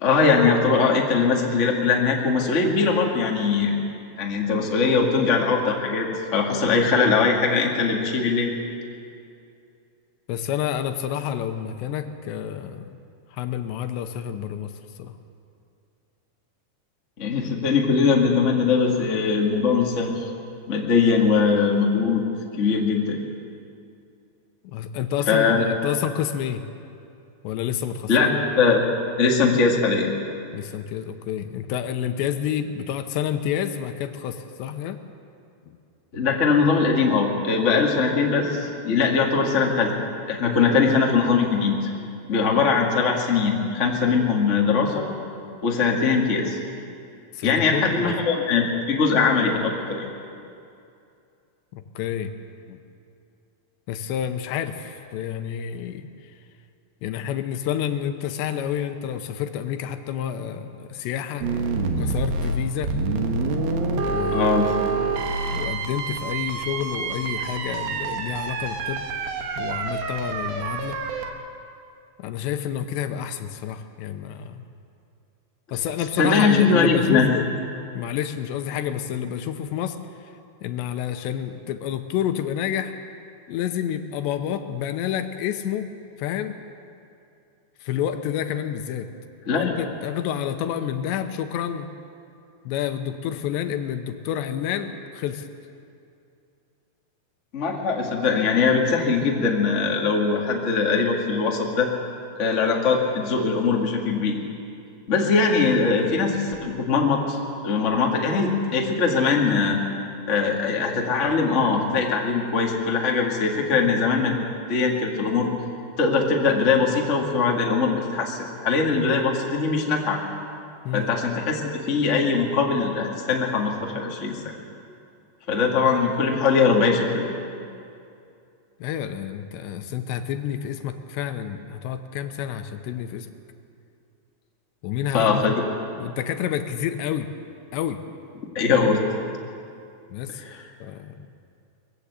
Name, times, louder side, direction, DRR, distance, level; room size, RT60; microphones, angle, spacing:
voice 1, 0.0-3.7 4.2-8.5 17.2-20.3 20.7-22.3 22.6-23.2 25.3-25.7 28.1-28.9 29.2-30.1 36.1-39.9 40.3-41.9 42.3-45.0 45.6-46.6 47.4-50.0 64.3-64.7 76.2-77.3 89.5-89.7 97.5-101.9 102.4-104.4 105.1-107.4 107.6-109.8 110.3-114.3 114.7-115.5 116.0-120.2 120.9-124.5 125.5-127.3 135.1-135.5 138.5-139.0 140.4-140.6, left 5 dB, 55° left, -1 dB, 0.8 m, -21 dB
voice 2, 10.3-12.9 13.3-15.2 24.6-26.7 27.4-28.1 30.5-35.0 40.4-40.6 47.3-48.1 51.7-52.3 52.7-52.8 53.9-56.1 57.0-61.5 61.8-62.9 64.1-64.5 64.8-65.0 65.5-69.1 69.6-71.0 72.2-74.6 75.7-77.4 77.9-80.3 80.6-83.0 83.5-85.9 86.2-86.6 87.8-89.1 89.6-91.9 92.7-95.5 120.9-121.1 128.8-133.3 134.8-135.4 136.0-137.3 137.7-138.0 140.1-140.4 140.8-141.2, left 9 dB, 85° left, 8 dB, 2.9 m, -29 dB
sound 1, 61.4-71.3, right 4 dB, 65° right, 2.7 m, -27 dB
21.0 x 15.5 x 8.3 m, 2.5 s
omnidirectional pair, 5.2 m